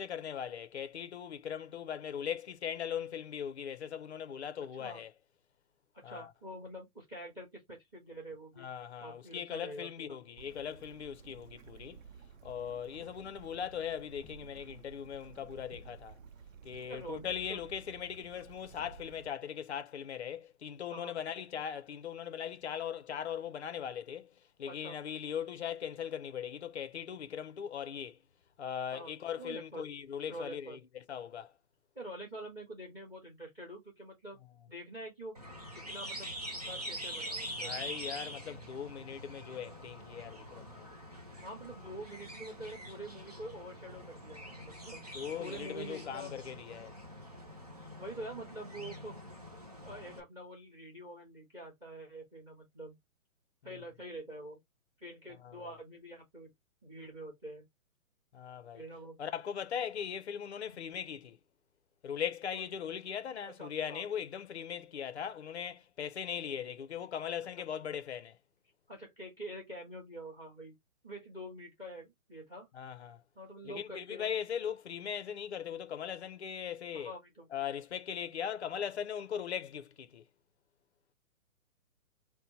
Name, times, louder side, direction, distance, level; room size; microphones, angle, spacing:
voice 1, 0.0-5.1 6.0-6.3 8.6-12.0 12.4-16.2 16.6-24.3 24.6-28.2 28.6-30.8 31.1-31.5 37.6-40.9 45.1-46.9 55.4-55.7 58.3-58.8 59.2-61.4 62.0-68.4 72.7-73.2 73.6-77.1 77.5-80.2, left 8 dB, 50° left, 0.6 m, -39 dB
voice 2, 6.0-8.7 9.0-10.2 16.9-17.6 20.9-21.2 24.7-24.9 28.9-29.9 30.3-30.8 31.9-34.4 34.7-35.3 35.7-37.7 41.4-45.0 45.4-46.3 48.0-49.2 49.8-53.0 53.6-54.6 55.0-56.5 56.8-57.7 58.7-59.2 60.6-60.8 62.5-62.6 63.4-64.0 68.9-70.8 71.0-72.7 73.3-74.3 76.9-77.5, right 1 dB, 10° right, 1.3 m, -46 dB
Bird / Stream, 10.4-19.3, right 6 dB, 65° right, 0.7 m, -54 dB
sound 1, 15.7-16.3 17.2-17.8 18.8-19.4, left 2 dB, 20° left, 1.0 m, -57 dB
scissor billed starling, 35.3-50.2, equal, 30° right, 0.4 m, -45 dB
4.2 x 2.2 x 3.9 m
hypercardioid pair, 165°, 44 cm